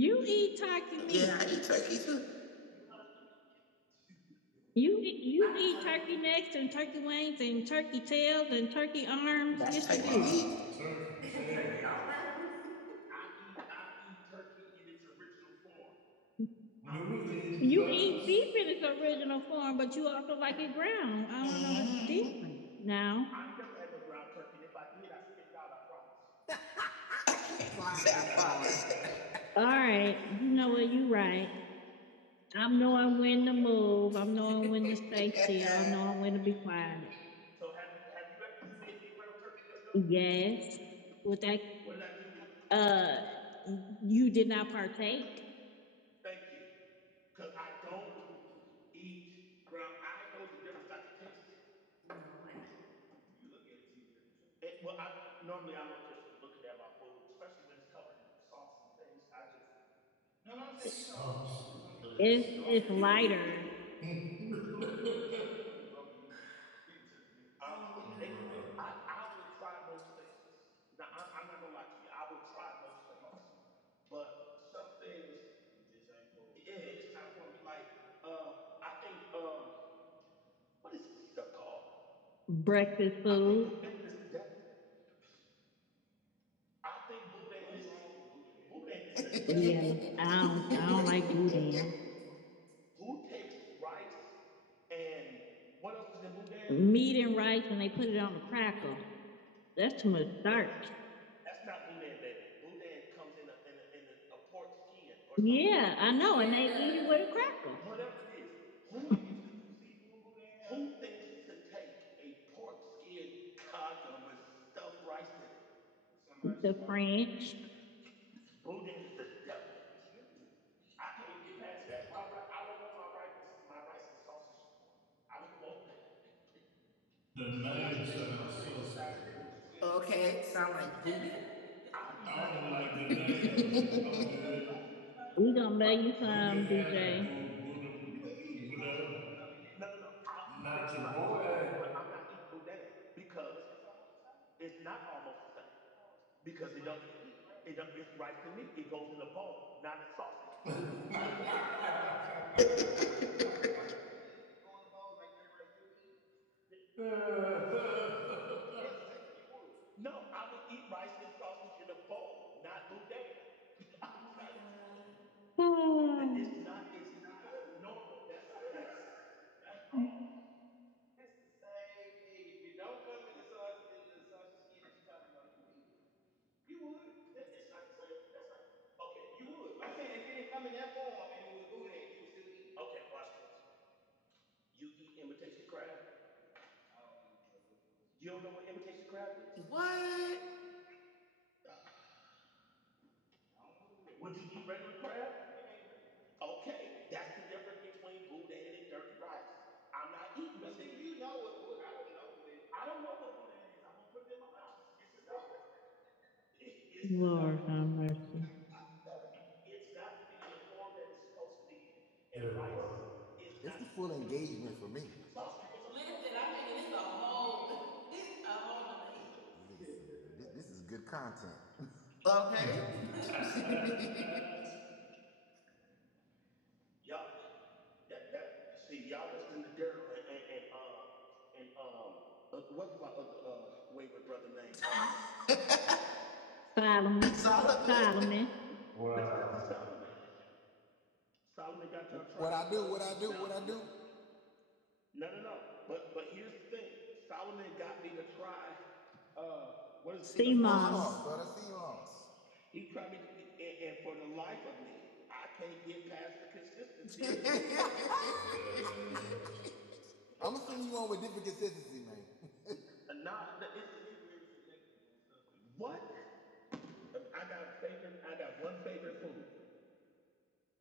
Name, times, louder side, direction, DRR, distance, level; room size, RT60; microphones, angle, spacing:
voice 1, 0.0-1.3 4.8-10.3 16.4-16.5 17.6-23.3 29.6-31.5 32.5-37.1 39.9-40.6 41.2-41.6 42.7-43.4 43.6-45.2 62.2-63.6 82.5-83.6 89.5-91.9 96.7-99.0 99.8-100.7 105.4-107.8 116.4-117.5 135.4-137.3 165.6-166.5 169.9-170.1 207.0-208.5 236.8-237.3 237.9-238.5 250.4-251.0, left 4 dB, 50° left, 10 dB, 0.7 m, -31 dB
voice 2, 1.0-2.2 9.5-10.4 21.4-22.3 27.3-27.7 28.0-29.2 34.1-34.2 34.8-34.9 35.3-36.0 89.1-89.2 89.6-90.1 90.7-90.8 91.5-91.9 129.8-131.2 133.1-134.3 152.6-153.3 189.7-190.4 222.2-222.8 223.7-224.4 234.8-236.0 237.2-238.1 250.5-250.9 257.2-258.8, left 4 dB, 80° left, 4 dB, 1.6 m, -33 dB
voice 3, 2.7-3.1 4.1-4.2 5.7-6.0 13.1-15.9 16.9-17.4 18.8-19.4 20.5-20.7 23.3-26.1 32.7-33.7 34.5-35.0 37.6-40.0 41.8-42.5 45.1-45.2 46.2-46.7 47.3-48.2 48.9-49.4 49.7-51.6 52.1-52.3 52.5-52.7 53.1-54.1 54.6-58.1 58.5-59.6 60.5-61.4 61.7-62.2 62.6-63.0 65.9-66.4 66.9-68.4 68.8-70.4 71.0-73.5 74.1-75.4 75.9-77.9 78.2-79.7 80.8-81.9 83.3-84.4 85.2-85.4 86.8-90.5 91.7-92.0 92.3-92.4 93.0-94.3 94.9-95.5 95.8-96.8 100.4-100.8 101.4-105.6 107.8-108.6 108.9-109.3 109.8-114.4 114.7-115.6 116.3-117.8 118.5-120.5 120.9-124.6 125.3-126.1 127.5-130.2 131.9-132.8 133.3-136.6 138.1-141.2 141.8-145.7 146.0-146.2 146.4-150.4 150.7-151.4 153.8-153.9 154.2-154.4 154.6-155.9 156.7-156.9 157.6-157.8 158.8-163.4 163.8-164.6 166.2-170.3 171.2-171.3 171.6-175.5 176.7-178.7 179.0-183.4 184.8-186.1 186.6-187.2 188.2-189.5 190.2-190.5 191.6-192.2 193.6-196.0 196.4-199.5 199.9-205.7 206.6-207.7 208.3-211.9 212.3-212.9 213.4-214.2 215.0-216.0 216.3-216.5 217.4-217.6 218.8-218.9 219.8-220.7 227.0-227.5 228.1-231.1 231.5-232.2 232.5-235.2 237.5-238.0 239.2-240.3 241.6-242.9 243.3-243.8 245.1-247.0 247.3-248.8 249.4-250.8 251.9-252.0 252.5-253.3 253.6-257.9 260.4-260.8 263.1-264.8 265.3-265.4 265.7-266.3 266.7-269.5, right 1 dB, 10° right, -2 dB, 1.7 m, -50 dB
voice 4, 5.4-6.0 11.2-13.0 30.7-31.4 47.9-48.0 48.3-48.4 52.0-52.6 62.7-63.6 66.3-66.8 67.7-68.6 90.7-91.5 98.6-99.0 106.3-107.1 131.0-132.0 150.7-151.9 164.1-165.2 215.9-217.8 218.1-219.3 222.9-223.6, right 2 dB, 70° right, -4 dB, 7.9 m, -43 dB
voice 5, 10.0-10.4 10.7-11.8 16.8-18.3 27.9-29.1 31.3-31.5 32.7-32.8 37.1-37.3 60.8-61.7 62.0-62.5 64.0-65.4 68.1-68.6 127.3-129.3 132.2-134.6 136.2-138.1 138.5-139.2 140.5-141.7 150.6-150.8 151.1-152.6 153.1-153.3 157.0-158.8 212.3-212.9 222.6-222.8 223.1-223.8 224.1-224.7 238.9-239.5 258.5-259.3, right 1 dB, 40° right, -5 dB, 7.9 m, -40 dB
voice 6, 26.5-27.2 27.5-28.8 29.3-29.5 213.6-215.1 219.5-219.8 220.4-221.9 242.4-243.9 250.7-252.3 257.5-259.2 260.4-262.8, left 1 dB, 15° left, 3 dB, 1.0 m, -43 dB
28.5 x 27.5 x 3.7 m, 2.4 s
head